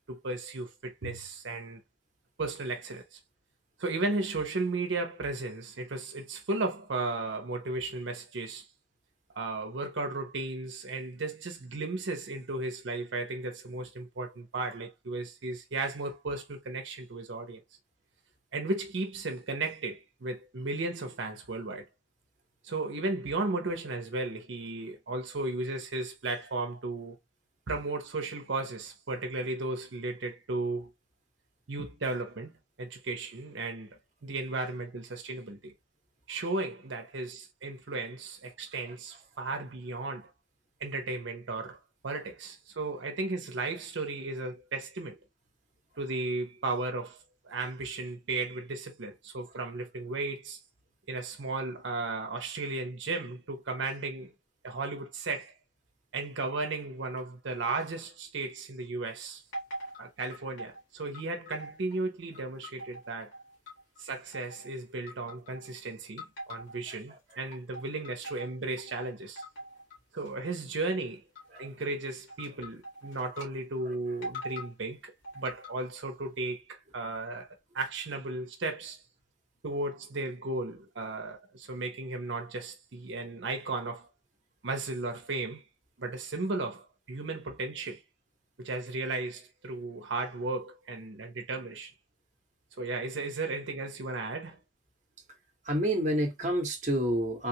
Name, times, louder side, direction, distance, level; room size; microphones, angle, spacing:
voice 1, 0.1-1.8 2.4-3.2 3.8-8.7 9.4-17.6 18.5-21.9 22.6-27.2 27.7-30.9 31.7-33.9 34.2-35.7 36.3-40.3 40.8-45.2 46.0-50.6 51.1-54.3 54.6-55.5 56.1-59.4 60.0-63.3 64.0-69.4 70.1-71.2 71.6-77.5 77.7-79.0 79.6-84.1 84.6-85.6 86.0-88.0 88.6-91.9 92.8-94.6, right 2 dB, 70° right, 0.7 m, -35 dB
sound 1, 59.5-60.8 61.1-62.0 62.3-64.0 64.3-64.7 65.1-65.7 66.2-66.9 67.3-68.9 69.4-69.9 70.3-70.6 71.4-71.7 72.3-73.5 73.8-73.9 74.2-74.7 75.2-75.9, equal, 70° left, 1.8 m, -43 dB
voice 2, 95.7-97.5, equal, 40° right, 0.9 m, -28 dB
3.6 x 2.4 x 2.7 m
head